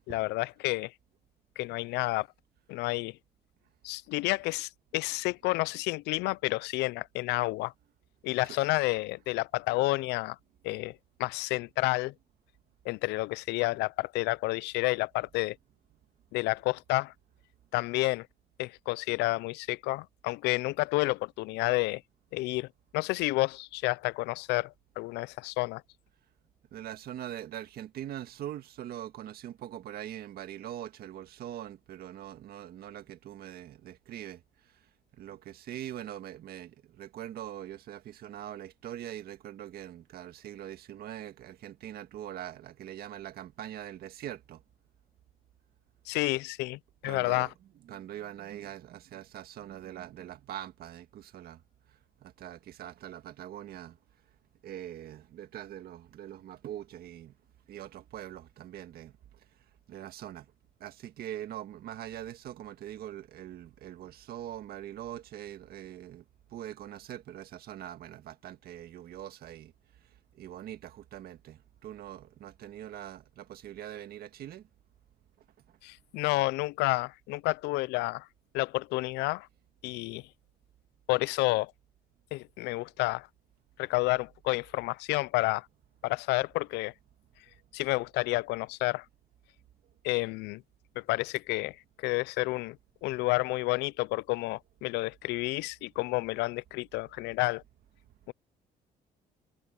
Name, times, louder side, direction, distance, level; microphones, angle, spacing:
voice 1, 0.1-0.9 1.6-2.3 2.7-3.2 3.8-7.7 8.2-10.4 10.6-12.1 12.9-15.6 16.3-17.1 17.7-18.3 18.6-22.0 22.3-22.7 22.9-25.8 46.1-47.5 75.8-78.3 78.5-79.5 79.8-80.3 81.1-81.7 82.3-83.3 83.8-85.7 86.0-86.9 87.7-89.1 90.0-90.6 91.0-92.8 93.0-97.6 98.3-98.4, left 21 dB, 85° left, 0.4 m, -30 dB
voice 2, 26.7-34.4 35.2-44.6 47.0-47.5 47.9-51.6 52.2-54.0 54.6-57.3 57.7-59.1 59.9-60.5 60.8-66.2 66.5-69.7 70.3-74.6, right 11 dB, 65° right, 1.8 m, -43 dB
cardioid pair, 110°, 17 cm